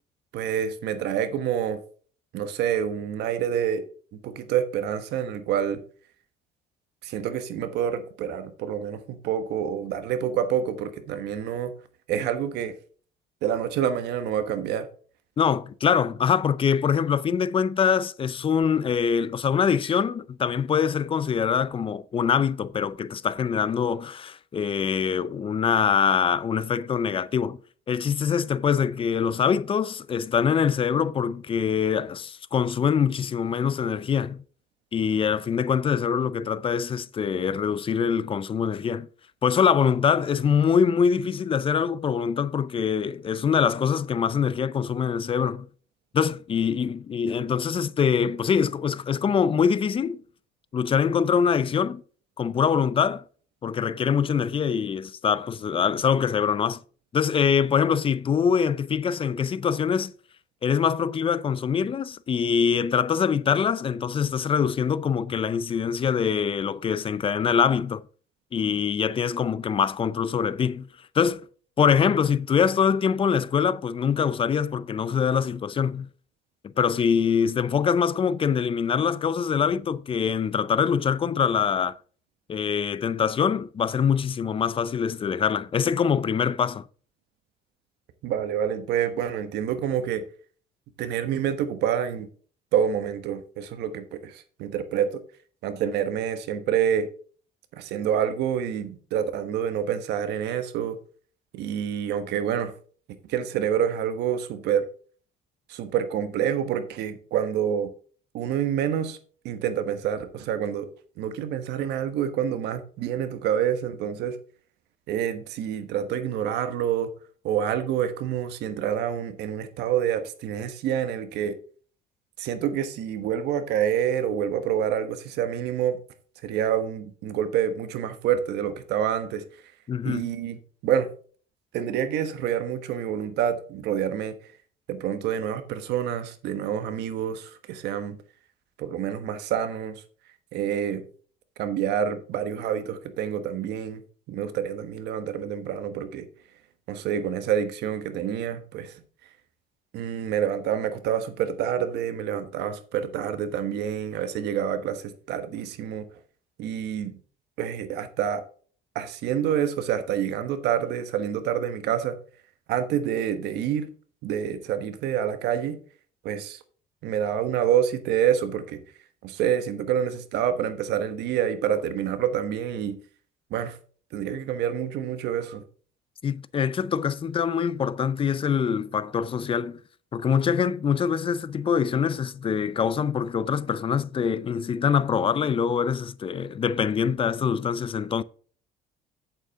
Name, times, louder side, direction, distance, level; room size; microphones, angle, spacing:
voice 1, 0.3-1.8 2.3-3.8 4.2-5.8 7.0-11.7 12.1-12.7 13.4-14.9 88.2-90.2 91.0-92.3 92.7-95.2 95.6-97.1 97.7-101.0 101.5-102.7 103.3-104.8 105.7-107.9 108.3-109.2 109.4-110.9 111.2-114.4 115.1-117.1 117.4-121.6 122.4-126.0 126.4-129.4 130.0-130.6 130.8-131.1 131.7-134.3 134.9-138.2 138.8-140.0 140.5-141.1 141.6-144.0 144.3-146.3 146.9-148.9 149.9-156.0 156.6-157.2 157.6-158.4 158.9-162.2 162.7-163.9 164.2-165.8 166.2-166.6 167.0-168.8 169.2-173.0 173.5-173.8 174.1-175.6, right 9 dB, 80° right, 1.3 m, -27 dB
voice 2, 15.4-27.6 27.9-34.4 34.9-39.1 39.4-45.7 46.1-50.2 50.7-52.0 52.4-53.2 53.6-56.8 57.1-60.1 60.6-68.0 68.5-70.9 71.1-71.5 71.8-76.1 76.8-82.0 82.5-86.8 129.9-130.3 176.2-179.8 180.1-188.2, left 7 dB, 30° left, 0.5 m, -24 dB
8.2 x 7.5 x 3.6 m
cardioid pair, 110°, 17 cm